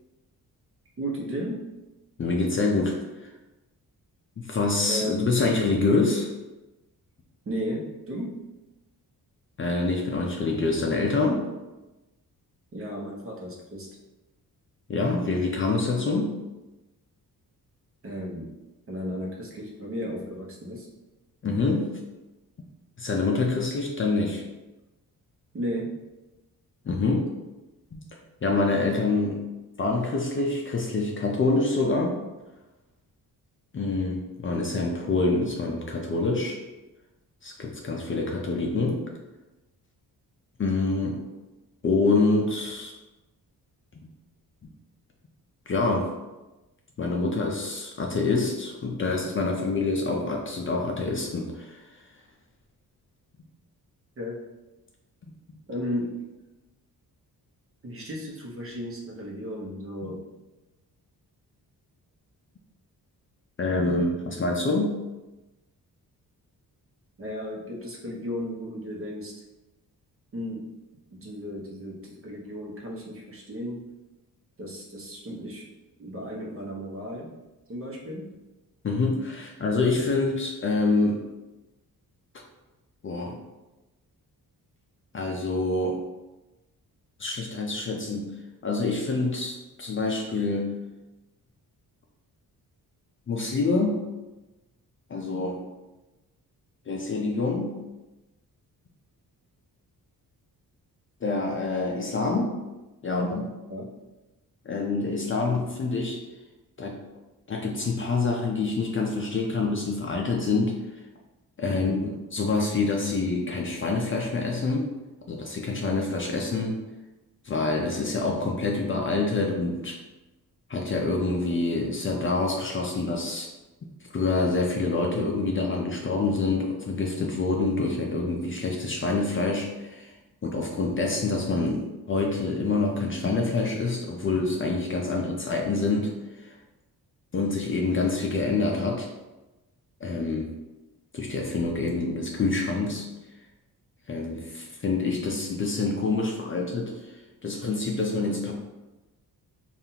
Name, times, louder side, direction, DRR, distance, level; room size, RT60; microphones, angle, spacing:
voice 1, 1.0-1.6 4.9-5.2 7.5-8.3 12.7-13.9 18.0-18.5 18.9-20.9 25.5-25.9 54.2-54.4 55.7-56.2 57.8-60.2 67.2-69.3 70.3-70.6 71.1-73.8 74.6-75.7 76.0-77.3 77.7-78.3 103.7-103.9, equal, 35° right, -2 dB, 0.9 m, -34 dB
voice 2, 2.2-3.3 4.4-6.3 9.6-11.4 14.9-16.3 21.4-21.9 23.0-24.4 26.8-27.3 27.9-28.0 28.4-29.4 29.8-32.2 33.7-36.6 37.4-39.0 40.6-41.2 41.8-42.9 45.7-46.1 47.0-51.8 55.2-55.3 60.0-60.1 63.6-64.9 78.8-81.2 83.0-83.4 85.1-86.0 87.2-88.3 88.6-90.7 93.3-94.0 95.1-95.6 96.9-97.8 101.2-102.6 103.0-103.5 104.6-106.2 106.8-107.0 107.5-110.7 111.6-114.9 115.3-116.8 117.4-120.0 120.7-123.5 124.1-130.1 130.4-136.6 137.3-139.1 140.0-140.5 141.1-143.0 144.1-147.2 147.4-148.5, left 3 dB, 35° left, 0 dB, 0.5 m, -26 dB
5.2 x 2.5 x 2.8 m, 1.1 s
wide cardioid pair, 135°, 37 cm